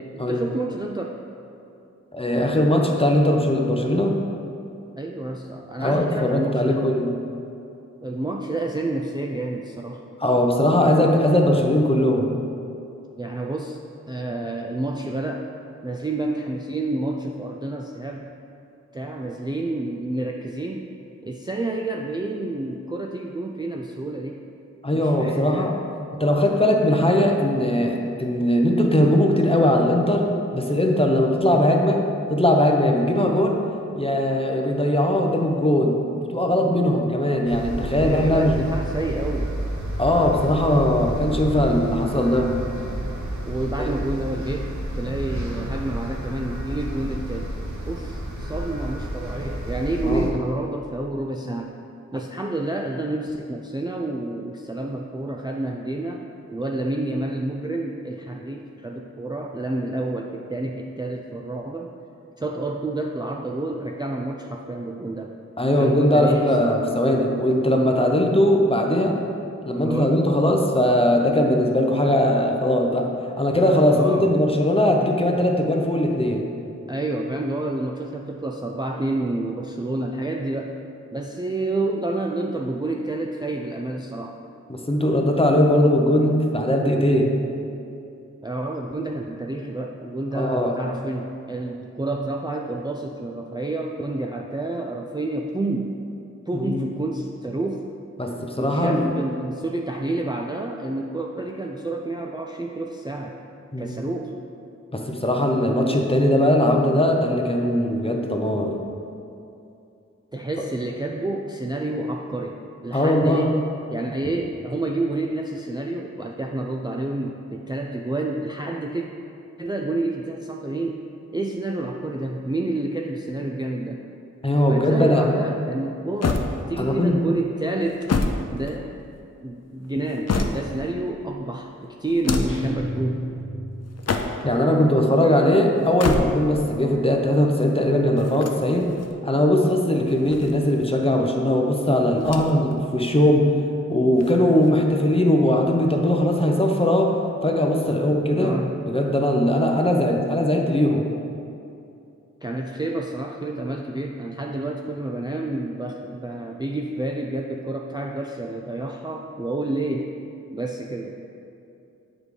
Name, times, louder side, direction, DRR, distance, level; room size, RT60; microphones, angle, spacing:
voice 1, 0.1-1.2 5.0-6.9 8.0-10.0 13.2-13.8 14.1-15.5 15.8-18.2 18.9-20.9 21.2-24.4 24.9-25.8 36.7-37.2 37.7-39.6 43.4-47.5 47.9-51.7 52.1-61.9 62.4-65.3 65.8-66.8 69.8-70.2 73.9-74.3 76.9-80.7 81.1-84.4 88.4-96.0 96.5-97.9 98.6-103.4 103.8-104.3 110.3-113.6 113.9-119.1 119.6-121.0 121.3-124.0 124.7-128.1 128.5-128.9 129.4-133.2 148.3-148.7 152.4-160.1 160.5-161.1, right 2 dB, 15° right, 0 dB, 0.3 m, -29 dB
voice 2, 2.1-4.2 5.8-7.1 10.2-12.4 24.8-25.7 26.2-30.3 30.5-32.0 32.3-33.6 34.0-38.5 40.0-42.5 43.8-43.9 50.0-50.3 65.6-69.2 69.7-73.1 73.4-76.5 84.7-87.3 90.3-90.7 96.5-96.9 98.2-99.1 103.7-104.1 104.9-108.7 112.9-113.5 124.4-125.2 126.8-127.2 134.4-138.9 139.2-143.5 143.9-147.1 147.4-148.6 148.9-151.1, left 1 dB, 20° left, 1 dB, 0.7 m, -20 dB
Binaural Backyard, 37.5-50.3, right 1 dB, 75° right, 0.9 m, -30 dB
sound 1, 126.2-127.0 127.8-129.2 129.8-130.9 132.1-132.7 133.9-134.6 135.8-136.7 138.2-139.1 140.0-141.0 142.2-142.8 143.1-143.2 144.1-144.9, left 4 dB, 60° left, 0.5 m, -28 dB
sound 2, 132.5-134.5, equal, 45° left, 1.5 m, -32 dB
7.3 x 5.0 x 3.2 m, 2.6 s
wide cardioid pair, 45°, 29 cm